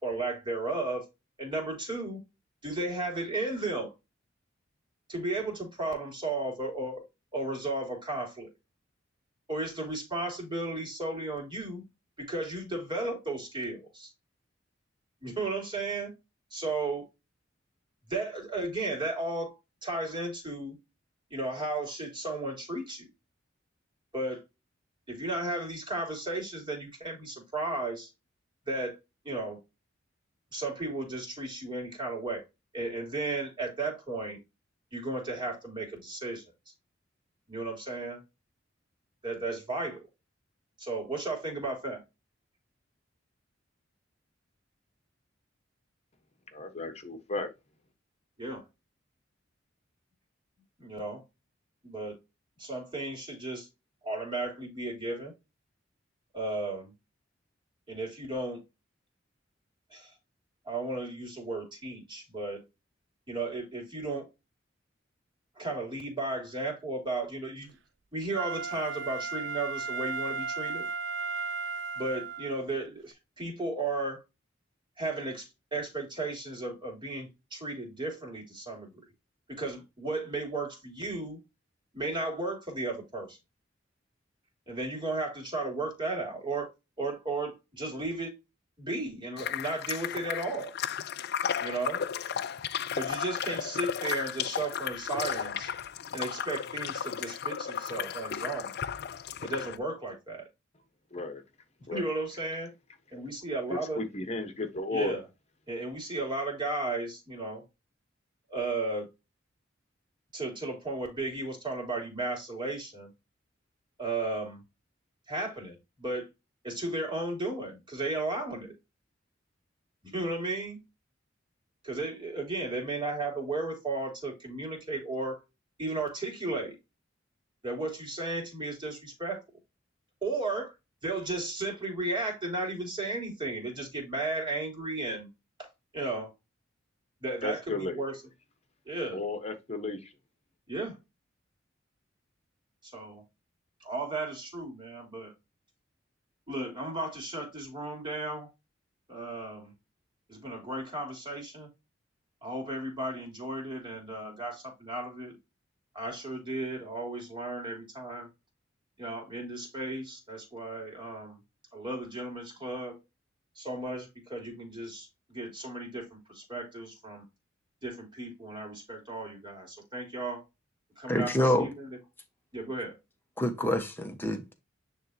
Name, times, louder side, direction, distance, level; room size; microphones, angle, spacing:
voice 1, 0.0-1.0 1.4-2.2 2.6-3.9 5.1-7.0 7.3-8.5 9.5-11.8 12.2-14.1 15.2-16.1 16.5-17.0 18.1-19.6 19.8-20.7 21.3-23.1 24.1-24.4 25.1-28.1 28.6-28.9 29.2-29.6 30.5-32.4 32.7-34.4 34.9-36.4 37.5-38.2 39.2-40.0 40.8-42.0 48.4-48.6 50.8-51.2 51.8-52.2 52.6-53.7 54.0-55.3 56.3-56.9 57.9-58.6 59.9-60.1 60.6-62.6 63.3-64.3 65.5-67.7 68.1-70.9 71.9-74.2 75.0-78.9 79.5-81.4 81.9-83.4 84.7-86.7 87.0-88.3 88.8-90.7 91.6-92.0 92.9-95.7 96.1-98.7 99.4-100.4 101.9-102.7 103.1-104.0 104.9-105.2 105.7-107.6 108.5-109.1 110.3-113.1 114.0-114.6 115.3-116.3 116.6-118.7 120.0-120.8 121.8-125.4 125.8-126.7 127.6-129.4 130.2-130.7 131.0-135.3 135.6-135.7 135.9-136.3 137.2-138.1 138.8-139.2 140.7-140.9 142.8-143.2 143.8-145.3 146.5-148.5 149.1-149.7 150.3-151.7 152.4-155.3 155.9-158.3 159.0-161.4 161.7-163.0 163.5-167.2 167.8-170.4 171.0-172.0 172.5-173.0, right 2 dB, 25° right, 3.5 m, -34 dB
voice 2, 46.5-47.5 101.1-101.4 101.9-102.0 103.7-105.2 137.4-138.0 139.1-140.1, left 3 dB, 35° left, 1.3 m, -34 dB
Wind instrument woodwind instrument, 68.3-72.6 73.1-73.2, right 4 dB, 70° right, 0.6 m, -35 dB
sound 1, 89.4-99.8, left 8 dB, 55° left, 0.4 m, -34 dB
voice 3, 171.1-171.7 173.4-174.5, left 1 dB, 10° left, 1.3 m, -27 dB
10.0 x 3.5 x 2.9 m
head